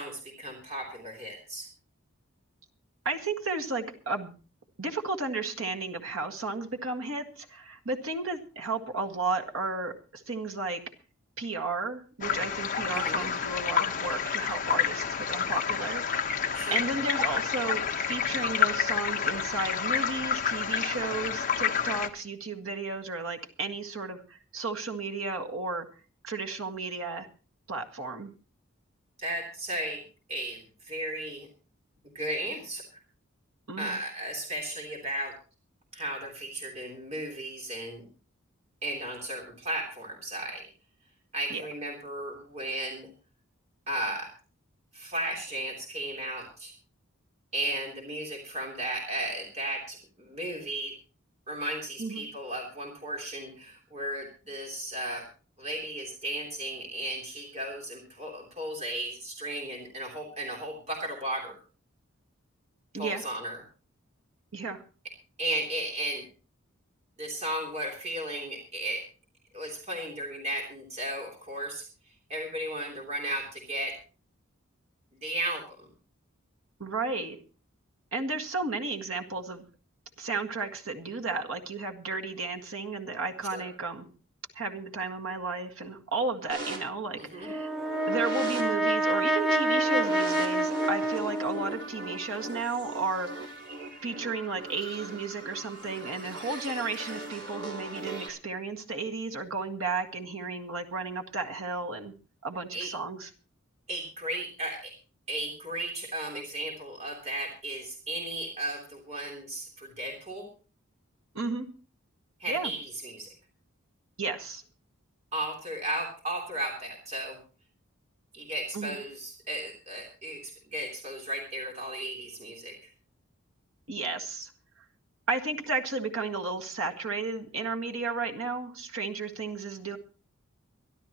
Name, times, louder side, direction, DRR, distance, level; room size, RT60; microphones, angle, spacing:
voice 1, 0.0-1.7 12.9-13.3 16.5-16.9 29.2-30.0 30.3-31.5 32.1-32.8 33.8-35.3 35.9-38.1 38.8-40.7 41.3-43.1 43.9-44.3 44.9-46.7 47.5-50.9 51.5-55.2 55.6-61.5 62.9-63.6 65.4-66.3 67.2-69.0 69.5-71.8 72.3-74.0 75.2-75.7 83.5-83.6 87.1-87.5 102.7-102.9 103.9-104.9 105.3-110.5 112.4-113.3 115.3-117.4 118.3-122.7, right 1 dB, 30° right, 0 dB, 3.3 m, -35 dB
voice 2, 3.1-4.3 4.8-10.8 11.4-16.3 16.7-25.9 26.2-27.3 27.7-28.3 33.7-34.0 41.5-41.6 52.0-52.2 62.9-63.2 64.5-64.8 76.8-77.4 78.1-79.6 80.2-84.1 84.5-87.7 88.1-93.5 94.0-102.1 102.4-103.3 111.3-111.7 112.5-112.7 114.2-114.6 118.7-119.0 123.9-124.5 125.3-130.0, right 3 dB, 75° right, 3 dB, 1.9 m, -33 dB
sound 1, 12.2-22.1, left 7 dB, 40° left, 1.1 m, -29 dB
sound 2, 86.5-98.3, right 2 dB, 55° right, 4.3 m, -40 dB
Brass instrument, 87.4-91.9, right 1 dB, ahead, 0.8 m, -27 dB
24.0 x 12.5 x 3.0 m, 0.37 s
head